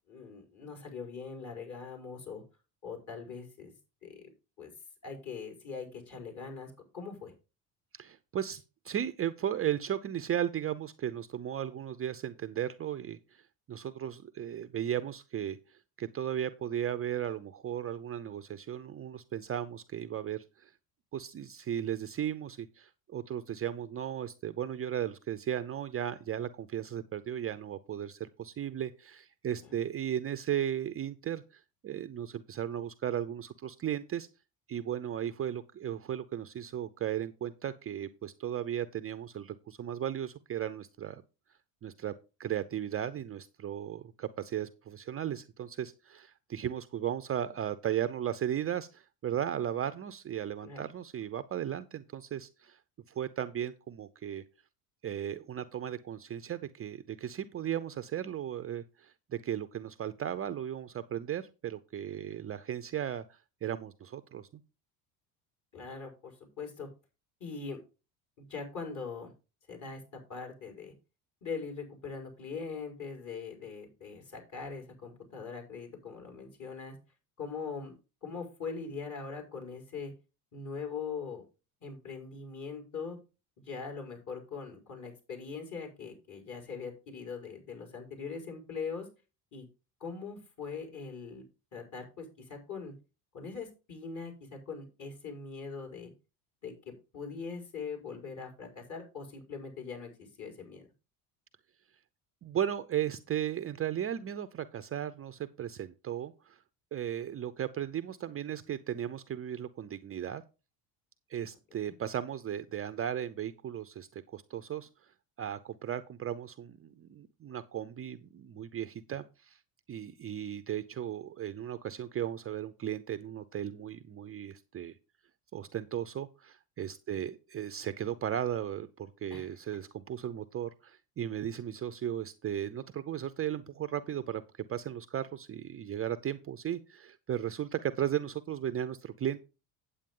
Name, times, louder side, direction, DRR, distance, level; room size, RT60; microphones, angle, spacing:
voice 1, 0.1-2.4 2.8-3.7 4.0-4.3 4.6-4.7 5.0-7.3 29.6-29.7 50.6-50.9 65.7-66.9 67.4-67.8 68.4-69.3 69.7-70.0 70.3-70.9 71.4-77.0 77.4-77.9 78.2-80.1 80.5-81.4 81.8-83.2 83.6-89.1 89.5-89.7 90.0-91.4 91.7-92.9 93.3-96.1 96.6-100.9 111.8-111.9 129.3-129.5, left 5 dB, 40° left, 1 dB, 5.2 m, -41 dB
voice 2, 7.9-20.7 21.1-34.3 34.7-41.2 41.8-42.1 42.4-52.8 53.1-54.4 55.0-64.6 102.4-106.6 106.9-110.4 111.3-114.9 115.4-119.6 119.9-124.9 125.5-134.4 134.7-139.4, right 10 dB, 30° right, 12 dB, 0.6 m, -36 dB
9.0 x 8.4 x 3.7 m, 0.30 s
supercardioid pair, 85°, 45 cm